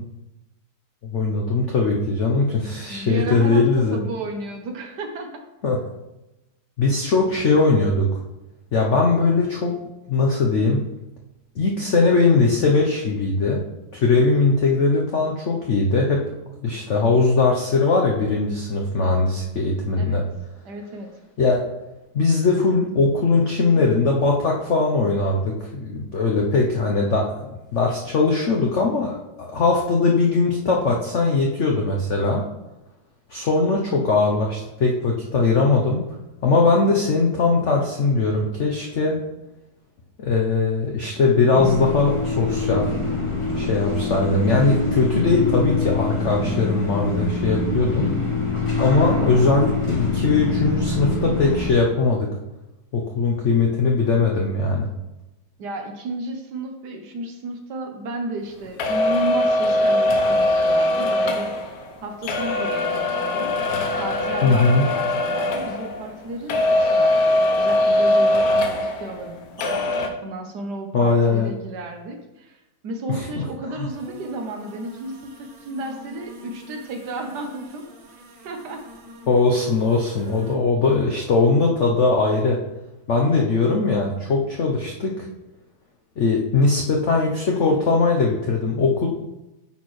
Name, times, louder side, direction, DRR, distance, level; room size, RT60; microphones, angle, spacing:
voice 1, 1.0-4.0 5.6-5.8 6.8-8.1 8.7-9.7 10.1-10.8 11.6-13.6 13.9-16.2 16.6-20.2 21.4-21.6 22.1-32.4 33.3-36.0 36.4-39.2 40.2-42.9 43.6-48.1 48.8-52.3 52.9-54.9 64.4-64.8 70.9-71.5 73.1-73.4 73.8-73.9 79.3-82.6 83.1-85.2 86.2-89.1, left 3 dB, 80° left, -1 dB, 0.6 m, -20 dB
voice 2, 2.9-5.4 20.0-20.2 20.6-21.1 55.6-61.5 62.0-63.5 63.8-77.9 78.4-78.8, right 2 dB, 65° right, 4 dB, 1.2 m, -33 dB
sound 1, 41.5-51.7, left 3 dB, 20° left, 1.1 m, -25 dB
sound 2, 58.8-66.2 66.5-69.3 69.6-70.1, left 1 dB, 65° left, 1.0 m, -21 dB
sound 3, 73.9-80.6, right 2 dB, 80° right, 1.9 m, -43 dB
9.3 x 4.3 x 3.1 m, 0.95 s
omnidirectional pair, 2.2 m